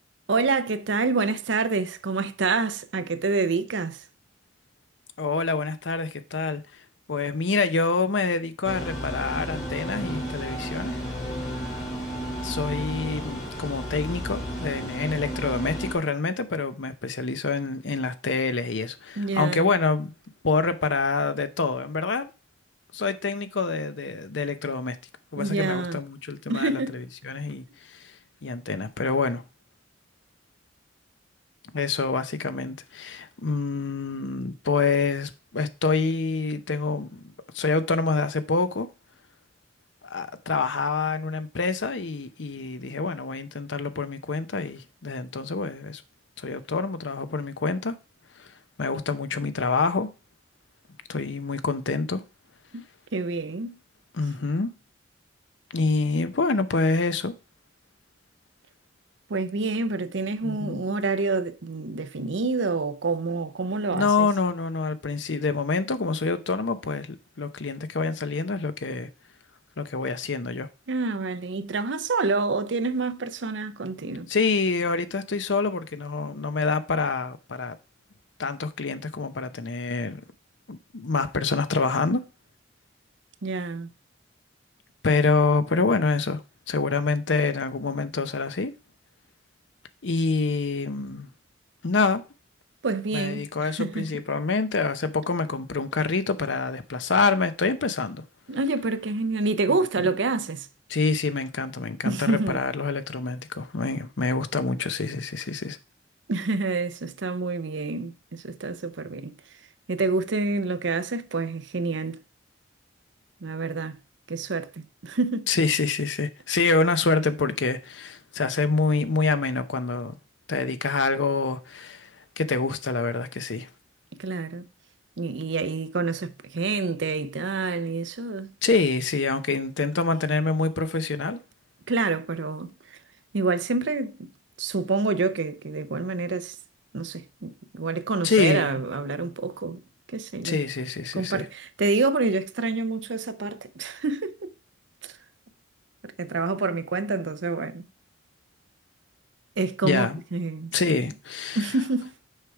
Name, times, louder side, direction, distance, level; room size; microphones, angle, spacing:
voice 1, 0.3-4.0 19.2-19.7 25.4-26.0 26.5-27.0 53.1-53.8 59.3-64.3 70.9-74.3 83.4-83.9 92.8-94.1 98.5-100.7 102.0-102.6 106.3-109.3 109.9-112.2 113.4-114.0 114.3-115.5 124.2-124.7 125.2-128.5 131.9-132.7 133.3-134.3 134.6-136.5 136.9-139.8 140.1-140.6 141.2-144.5 145.0-145.1 146.0-147.9 149.6-150.7 151.6-152.1, right 3 dB, 75° right, 0.6 m, -27 dB
voice 2, 5.2-6.6 7.1-11.0 12.4-20.1 20.4-22.3 22.9-25.0 25.3-28.1 28.4-29.4 31.7-37.2 37.5-38.9 40.0-46.0 46.4-48.0 48.4-48.5 48.8-50.1 51.1-52.2 54.1-54.7 55.7-57.3 60.4-60.8 63.9-69.1 69.8-70.7 74.3-77.8 78.4-80.2 80.7-82.2 85.0-86.4 86.7-88.7 90.0-91.3 91.8-92.2 93.1-98.2 99.7-100.1 100.9-105.8 115.5-120.2 120.5-122.1 122.4-123.7 128.6-131.4 138.2-138.8 140.4-141.5 149.8-150.2 150.7-151.7, left 4 dB, 75° left, 0.7 m, -26 dB
sound 1, 8.6-16.0, equal, 40° left, 2.8 m, -33 dB
6.5 x 4.8 x 4.7 m
head